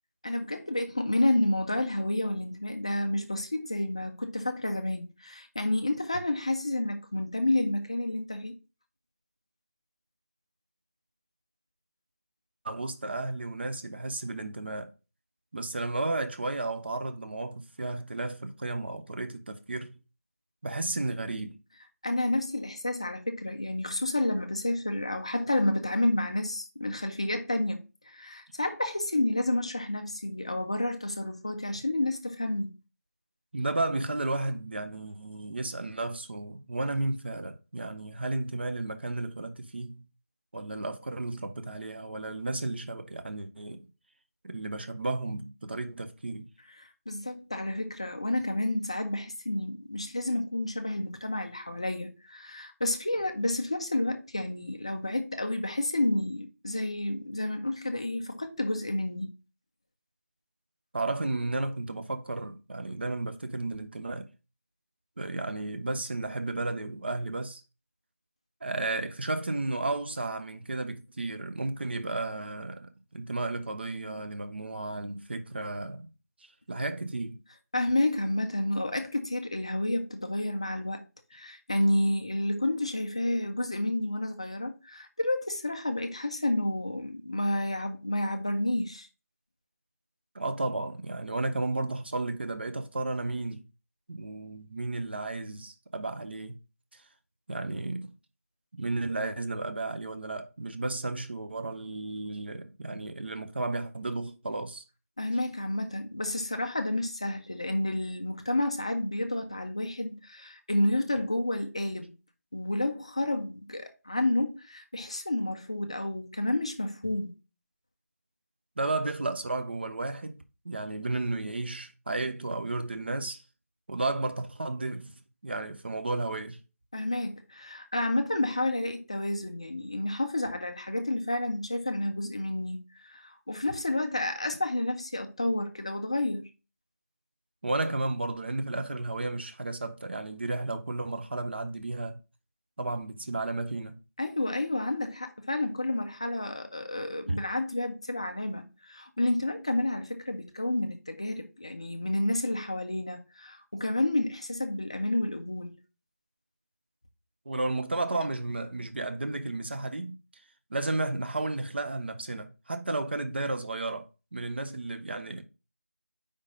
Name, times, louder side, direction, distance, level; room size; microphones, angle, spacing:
voice 1, 0.2-8.5 22.0-32.7 46.8-59.3 77.7-81.0 81.3-89.1 105.2-112.1 112.5-117.3 126.9-136.5 144.2-155.8, left 1 dB, 20° left, 0.5 m, -30 dB
voice 2, 12.6-14.9 15.5-20.0 20.6-21.6 33.5-40.0 40.5-43.9 44.4-46.5 60.9-64.3 65.2-67.6 68.6-76.1 76.7-77.4 90.3-93.6 94.1-96.6 96.9-97.0 97.5-98.1 98.7-104.8 118.8-120.4 120.6-123.4 123.9-125.1 125.4-126.6 137.6-142.2 142.8-144.0 147.3-147.4 157.5-160.2 160.7-165.4, right 2 dB, 40° right, 0.7 m, -33 dB
5.1 x 3.6 x 5.4 m
figure-of-eight pair, 175°, 9 cm